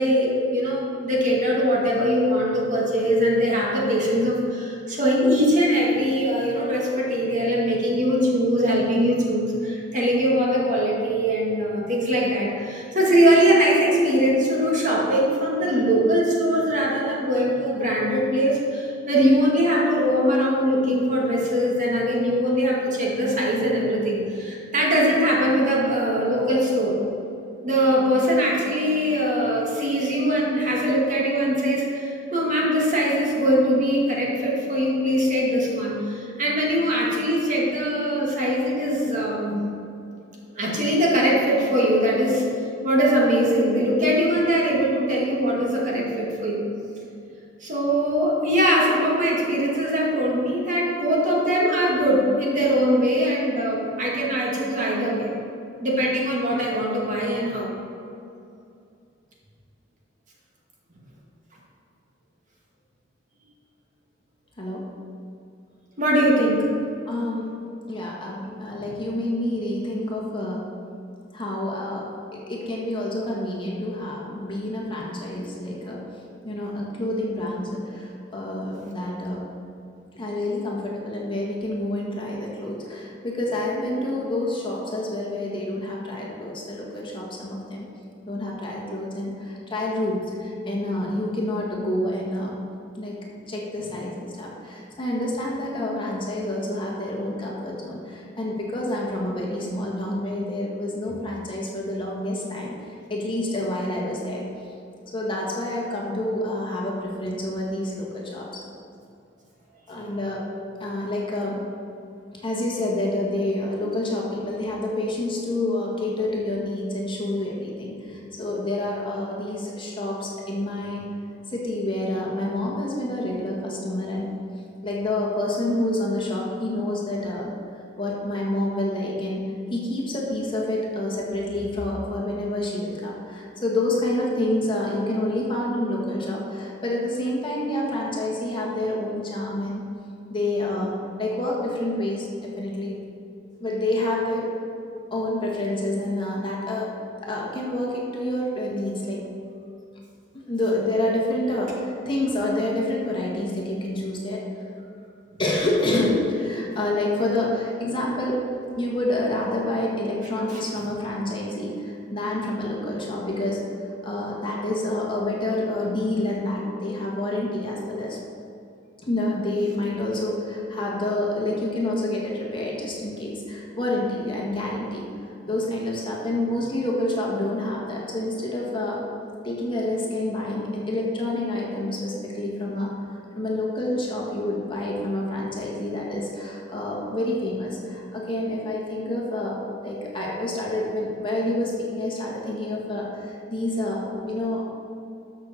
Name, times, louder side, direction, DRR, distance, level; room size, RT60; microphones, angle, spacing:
voice 1, 0.0-26.9 27.6-39.6 40.6-42.4 42.8-46.6 47.6-55.3 55.8-57.7 66.0-66.7 160.5-160.6, equal, 40° right, -4 dB, 2.3 m, -21 dB
voice 2, 64.6-64.9 67.1-67.5 67.9-70.7 71.3-76.0 76.4-79.4 80.1-87.9 88.3-92.6 93.0-93.2 93.5-104.5 105.1-108.5 109.9-110.4 110.8-111.6 112.4-121.0 121.5-124.3 124.8-127.5 128.0-129.4 129.7-139.9 140.3-143.0 143.6-144.5 145.1-146.9 147.2-149.3 150.5-154.4 155.4-158.4 158.8-163.6 164.0-168.2 169.0-175.1 175.4-179.0 179.4-182.9 183.4-194.7, left 1 dB, 25° left, -3 dB, 1.8 m, -28 dB
13.5 x 6.5 x 4.5 m, 2.5 s
head